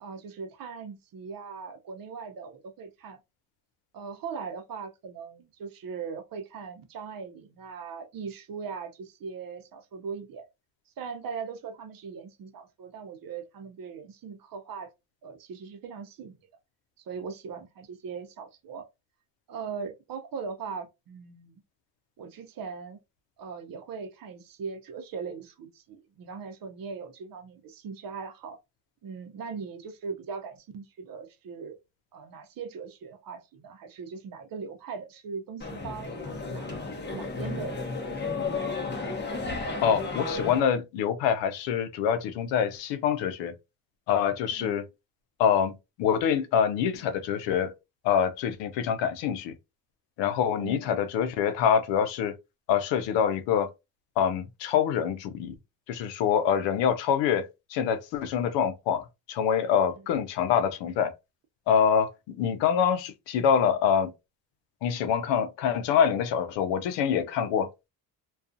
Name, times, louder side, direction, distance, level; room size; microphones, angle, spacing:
voice 1, 0.0-3.2 3.9-10.5 11.0-14.9 15.2-16.4 17.0-18.9 19.5-21.6 22.2-23.0 23.4-28.6 29.0-31.8 32.1-38.3 44.5-44.8 50.6-51.0 60.0-60.1, right 5 dB, 50° right, 0.7 m, -40 dB
sound 1, 35.6-40.6, left 3 dB, 25° left, 0.8 m, -33 dB
voice 2, 39.8-43.5 44.1-44.8 45.4-45.7 46.0-47.7 48.0-49.5 50.2-52.3 52.7-53.7 54.2-55.5 55.9-61.1 61.7-64.1 64.8-67.9, left 8 dB, 85° left, 0.6 m, -25 dB
2.4 x 2.3 x 2.5 m
cardioid pair, 80°, 43 cm